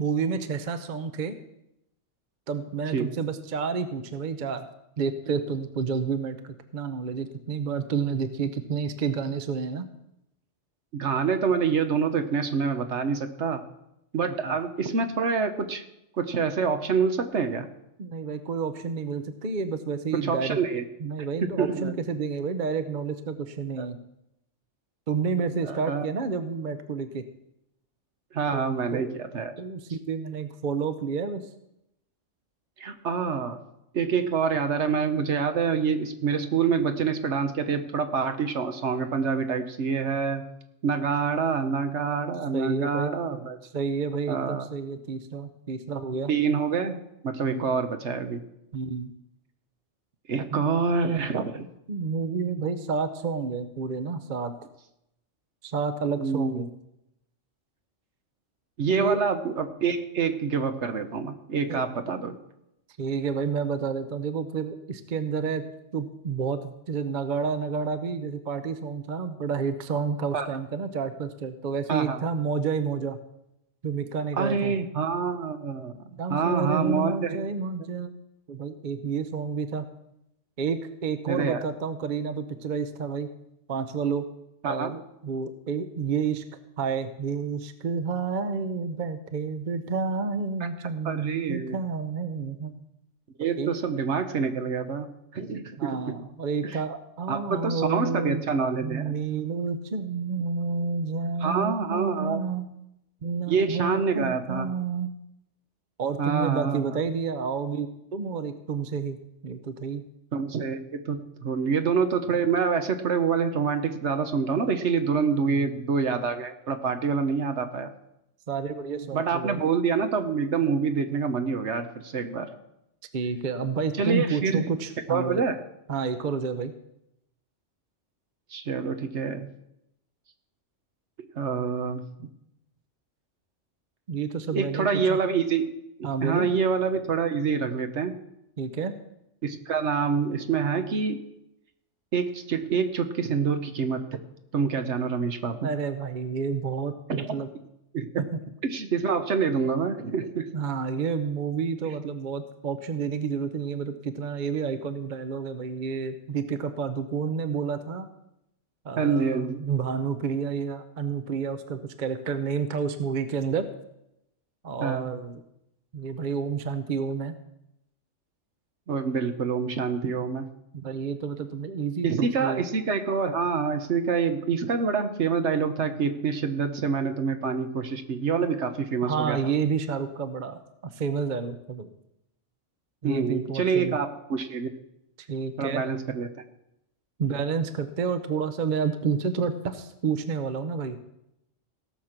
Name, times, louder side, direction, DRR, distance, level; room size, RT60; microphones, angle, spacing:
voice 1, 0.0-1.4 2.5-4.7 5.0-9.9 14.4-14.6 18.0-20.6 21.0-24.0 25.1-27.2 28.5-28.6 28.9-29.2 29.6-31.4 42.5-43.4 43.7-46.3 47.5-47.7 48.7-49.1 50.5-50.6 51.9-54.5 55.6-56.7 58.9-59.2 61.7-61.8 63.0-65.7 65.9-73.2 73.8-74.7 76.2-78.1 78.5-79.9 80.6-83.3 83.7-84.3 84.6-86.4 86.8-92.8 93.4-93.7 95.8-98.5 98.8-102.7 103.2-105.1 106.0-109.2 109.4-110.1 115.3-115.8 118.5-119.6 123.1-125.4 125.9-126.7 134.1-135.2 136.0-136.5 138.6-138.9 145.6-147.5 148.2-148.4 150.5-158.1 158.8-163.7 164.6-165.4 165.9-167.4 170.7-172.6 179.0-181.9 183.0-184.0 185.3-185.8 187.2-191.0, right 5 dB, 45° right, 9 dB, 0.9 m, -30 dB
voice 2, 10.9-13.6 14.1-15.8 16.2-17.7 20.1-20.8 21.6-21.9 23.8-23.9 25.6-26.1 28.3-29.5 32.8-33.6 33.9-40.4 40.8-43.6 44.3-44.7 46.3-48.4 50.3-51.7 56.1-56.6 58.8-62.4 70.3-70.5 71.9-72.2 74.4-77.4 81.3-81.6 84.6-84.9 91.0-91.8 93.4-96.1 96.6-96.8 97.3-99.1 101.4-102.4 103.5-104.7 106.2-106.9 110.3-117.9 119.1-122.5 124.0-124.7 125.1-125.6 128.5-129.5 131.4-132.3 134.5-135.7 136.0-138.1 139.4-141.2 142.1-144.0 144.5-145.7 147.1-147.3 147.9-148.2 148.6-150.5 159.0-159.6 164.8-165.1 168.9-170.5 172.0-179.5 183.0-184.7 185.6-186.3, right 5 dB, 65° right, 8 dB, 1.2 m, -26 dB
17.5 x 6.6 x 5.9 m, 0.83 s
omnidirectional pair, 1.3 m